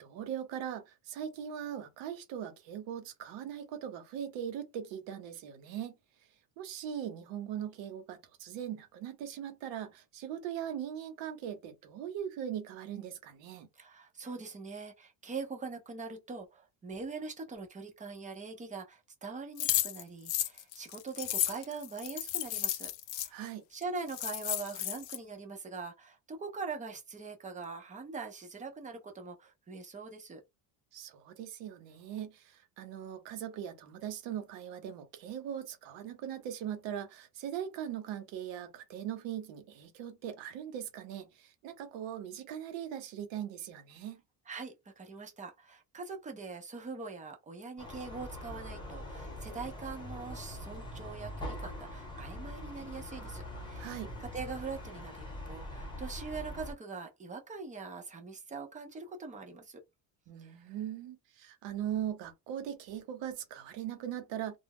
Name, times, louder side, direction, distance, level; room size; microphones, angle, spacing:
voice 1, 0.0-5.9 6.6-13.7 23.3-23.6 30.9-44.2 53.8-54.1 60.3-64.6, right 10 dB, 85° right, 0.9 m, -40 dB
voice 2, 13.8-23.4 23.7-30.4 44.5-59.8, right 4 dB, 20° right, 0.5 m, -43 dB
sound 1, 19.6-23.3 23.8-23.9 24.1-25.2, left 13 dB, 65° left, 0.5 m, -33 dB
sound 2, 47.8-56.7, equal, 10° left, 0.9 m, -43 dB
2.3 x 2.0 x 3.4 m
cardioid pair, 160°, 43 cm